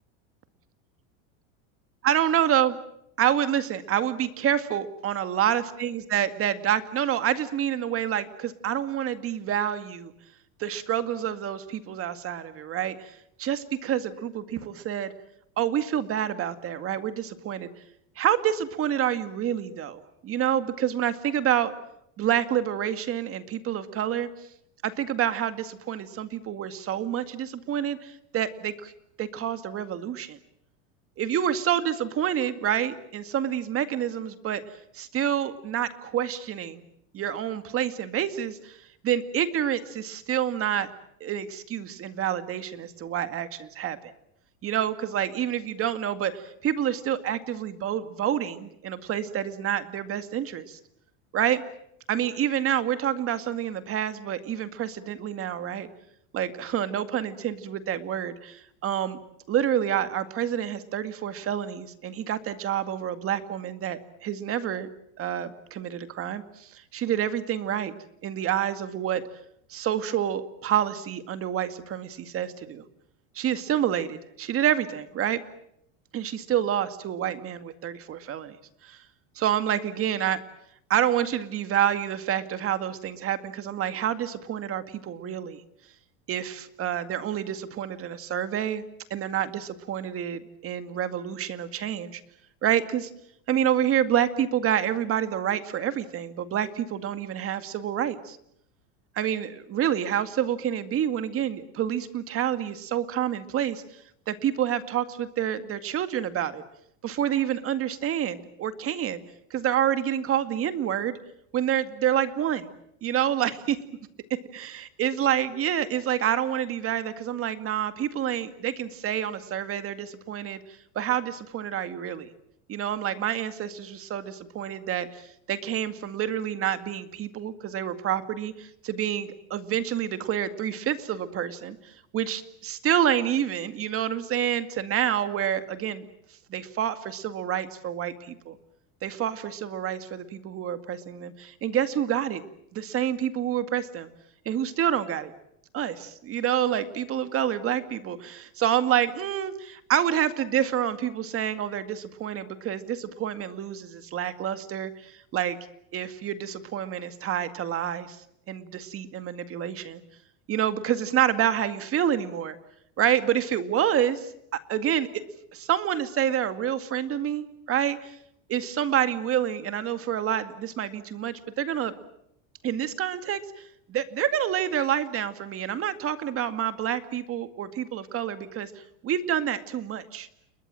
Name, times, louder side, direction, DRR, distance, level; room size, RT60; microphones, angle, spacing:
voice 1, 2.0-2.7 3.2-10.1 10.6-15.1 15.6-17.7 18.2-21.7 22.2-24.3 24.8-28.9 29.2-30.4 31.2-34.6 34.9-36.8 37.1-38.8 39.0-40.9 41.2-44.1 44.6-50.8 51.3-51.6 52.1-55.9 56.3-59.2 59.5-64.9 65.2-67.9 68.2-69.2 69.7-72.8 73.4-75.4 76.1-78.6 78.8-79.0 79.4-80.4 80.9-85.6 86.3-88.8 89.1-92.2 92.6-93.1 93.5-98.4 99.2-103.8 104.3-106.6 107.0-109.2 109.5-111.2 111.5-112.7 113.0-113.8 114.5-120.6 121.0-122.3 122.7-136.0 136.5-138.6 139.0-142.4 142.7-144.1 144.5-145.3 145.7-155.6 155.9-158.2 158.5-160.0 160.5-162.6 163.0-165.1 165.5-168.1 168.5-171.9 172.6-173.4 173.9-180.3, right 10 dB, 35° right, 10 dB, 2.1 m, -28 dB
30.0 x 21.0 x 7.6 m, 0.76 s
supercardioid pair, 135°, 40 cm